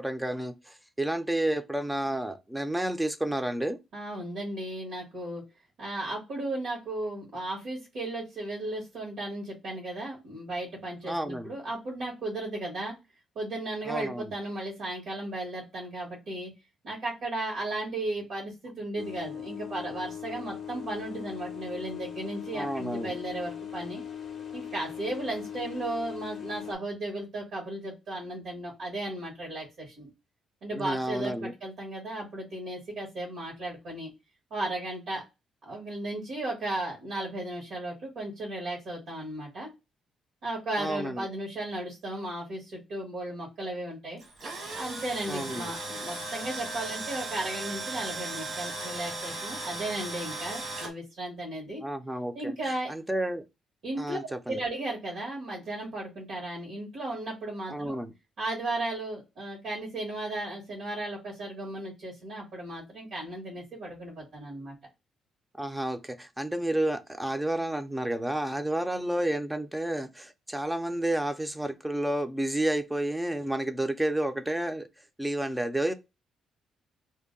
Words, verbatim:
చెప్పడం కానీ, ఇలాంటి ఎప్పుడన్నా నిర్ణయాలు తీసుకున్నారా అండి? ఆ! ఉందండి. నాకు ఆహ్, అప్పుడు నాకు ఆఫీస్‌కెళ్ళొచ్చి వెళ్ళొస్తూ ఉంటానని చెప్పాను గదా! బయట ఆ! అవునండి. పనిచేస్తున్నప్పుడు. అప్పుడు నాకు కుదరదు గదా! పొద్దున్ననగా అవునవును. వెళ్ళిపోతాను. మళ్ళీ సాయంకాలం బయలుదేరతాను కాబట్టి, నాకక్కడ అలాంటి పరిస్థితి ఉండేది గాదు. ఇంక పర వరుసగా మొత్తం పనుంటదనమాట. నేను వెళ్ళిన దగ్గర నుంచి, అక్కడి నుంచి అవునవును. బయలుదేరే వరకు పని. ఇంక కాసేపు లంచ్ టైమ్‌లో మా నా సహోద్యోగులతో కబుర్లు చెప్తూ అన్నం తినడం. అదే అనమాట రిలాక్సేషన్. అంటే హ్మ్. బాక్స్ ఏదో ఒకటి అవునండి. పట్టుకెళ్తాం గదా! అప్పుడు తినేసి కాసేపు మాట్లాడుకొని, ఓ అరగంట ఒకళ్ళ నుంచి ఒక నలభై ఐదు నిమిషాల వరకు కొంచెం రిలాక్స్ అవుతామనమాట. ఆహ్, ఒక రెండు అవునండి. పది నిమిషాలు నడుస్తాం. మా ఆఫీస్ చుట్టూ బోలెడు మొక్కలవి ఉంటాయి. అంతేనండి. మా అవునండి. మొత్తంగా చెప్పాలంటే ఒక అరగంట నుంచి నలభై ఐదు నిమిషాలు రిలాక్సేషన్. అదేనండి ఇంకా నా విశ్రాంతనేది. ఆహా! ఓకే. ఇంకా అంటే ఆ! ఇంట్లో చెప్పండి. మీరడిగారు కదా! మధ్యాహ్నం పడుకుంటారా అని. ఇంట్లో ఉన్నప్పుడు మాత్రం అవునండి. ఆదివారాలు ఆహ్, కానీ శనివాద శనివారాలు ఒక్కసారి గమ్మునొచ్చేసినా అప్పుడు మాత్రం ఇంక అన్నం తినేసి పడుకుండి పోతాననమాట. ఆహా! ఓకే. అంటే మీరు ఆదివారాలు అంటున్నారు గదా! ఆదివారాల్లో ఏంటంటే చాలామంది ఆఫీస్ వర్కుల్లో బిజీ అయిపోయి మనకి దొరికేది ఒకటే లీవ్ అండి. అది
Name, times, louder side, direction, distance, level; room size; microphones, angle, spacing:
voice 1, 0.0-3.8 11.1-11.5 13.9-14.3 22.5-23.1 30.7-31.5 40.8-41.2 45.3-45.7 51.8-52.5 52.9-53.4 54.0-54.6 57.7-58.1 65.6-74.9 75.2-75.9, right 1 dB, 10° right, 0.4 m, -30 dB
voice 2, 3.9-5.4 5.8-13.0 13.3-16.5 16.8-24.0 24.5-30.1 30.6-34.1 34.5-35.2 35.6-39.7 40.4-44.2 44.7-51.8 52.3-52.9 53.8-57.9 58.4-64.8, right 1 dB, 75° right, 1.4 m, -35 dB
sound 1, 19.0-26.8, left 8 dB, 50° left, 0.5 m, -40 dB
Tools, 44.2-50.9, right 2 dB, 60° right, 1.3 m, -37 dB
2.6 x 2.1 x 3.7 m
cardioid pair, 90°, 0 cm